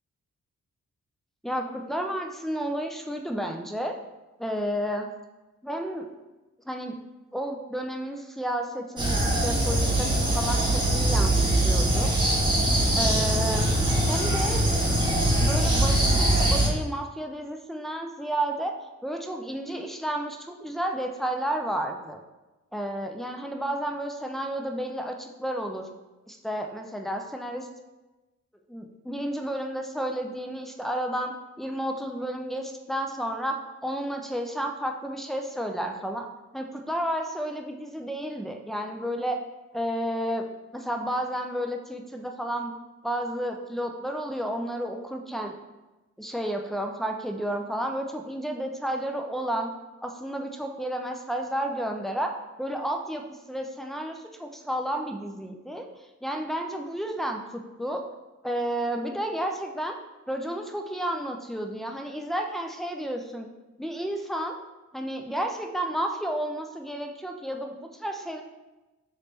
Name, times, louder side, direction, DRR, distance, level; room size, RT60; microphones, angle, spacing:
voice 1, 1.4-4.0 4.4-5.1 5.6-6.1 6.7-7.0 7.3-12.1 12.9-13.7 14.1-14.6 15.4-18.7 19.0-22.2 22.7-25.9 26.3-27.7 28.7-33.6 33.8-36.3 36.5-39.4 39.7-40.5 40.7-42.7 43.0-45.6 46.2-49.7 50.0-52.3 52.6-53.2 53.5-55.9 56.2-58.1 58.4-60.0 60.3-63.5 63.8-64.5 64.9-68.4, right 1 dB, ahead, 3 dB, 0.4 m, -31 dB
sound 1, 9.0-16.7, right 1 dB, 15° right, 1.2 m, -22 dB
3.2 x 3.1 x 4.3 m, 1.1 s
cardioid pair, 90°, 29 cm